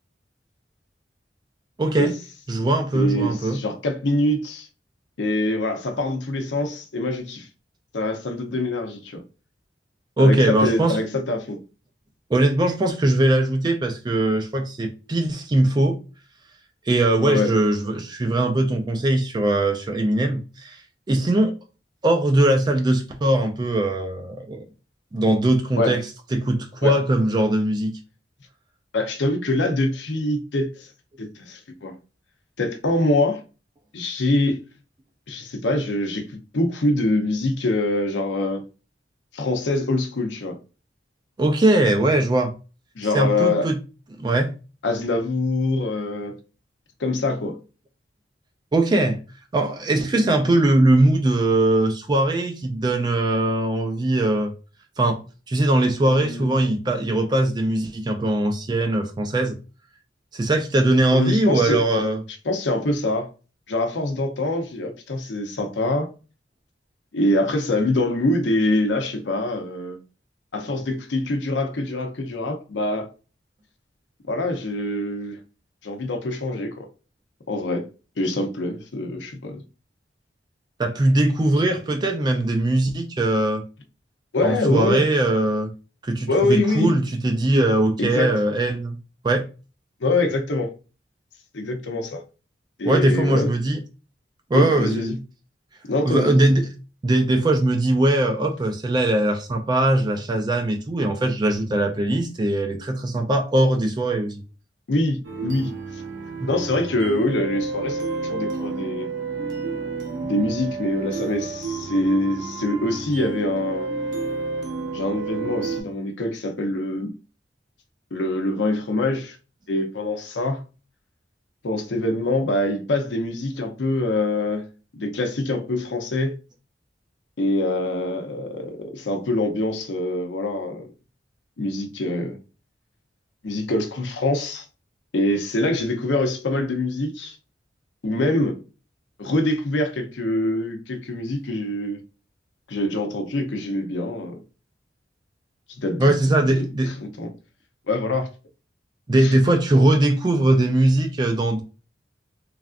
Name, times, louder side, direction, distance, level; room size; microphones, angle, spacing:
voice 1, 1.8-2.2 2.5-3.6 10.2-11.0 12.3-16.0 16.9-20.8 21.1-21.5 22.0-24.6 25.1-26.0 26.3-28.0 41.4-42.5 43.1-43.8 44.2-44.5 48.7-49.2 49.5-54.5 55.0-55.2 55.5-59.6 60.3-62.2 80.8-83.6 84.4-85.7 86.0-89.0 89.2-89.5 92.8-93.8 94.5-95.2 96.0-96.7 97.0-104.4 106.4-106.5 146.0-146.9 149.1-151.6, right 1 dB, 25° right, 0.3 m, -20 dB
voice 2, 2.9-4.7 5.2-7.5 7.9-9.2 10.2-11.6 17.2-17.5 25.8-26.0 26.8-27.0 28.9-30.9 31.2-31.9 32.6-33.4 33.9-34.6 35.3-38.6 39.3-40.6 43.0-43.7 44.8-46.4 47.0-47.6 56.0-56.5 61.1-61.8 62.5-63.3 63.7-66.1 67.1-70.0 70.5-73.1 74.3-75.4 75.8-76.9 77.5-77.8 78.2-79.6 84.3-85.0 86.3-86.9 88.0-88.3 90.0-90.7 91.5-92.2 92.8-93.5 94.5-95.1 95.9-96.4 104.9-106.0 106.5-109.1 110.2-113.9 114.9-117.1 118.1-119.4 119.7-120.6 121.6-124.7 124.9-126.3 127.4-130.9 131.6-132.4 133.4-134.6 135.1-137.4 138.0-138.6 139.2-142.0 142.7-144.4 145.8-146.7 147.0-147.3 147.9-148.3 149.2-149.3, left 2 dB, 80° left, 0.7 m, -24 dB
sound 1, 105.2-115.8, right 4 dB, 75° right, 0.7 m, -30 dB
3.3 x 2.5 x 2.4 m
head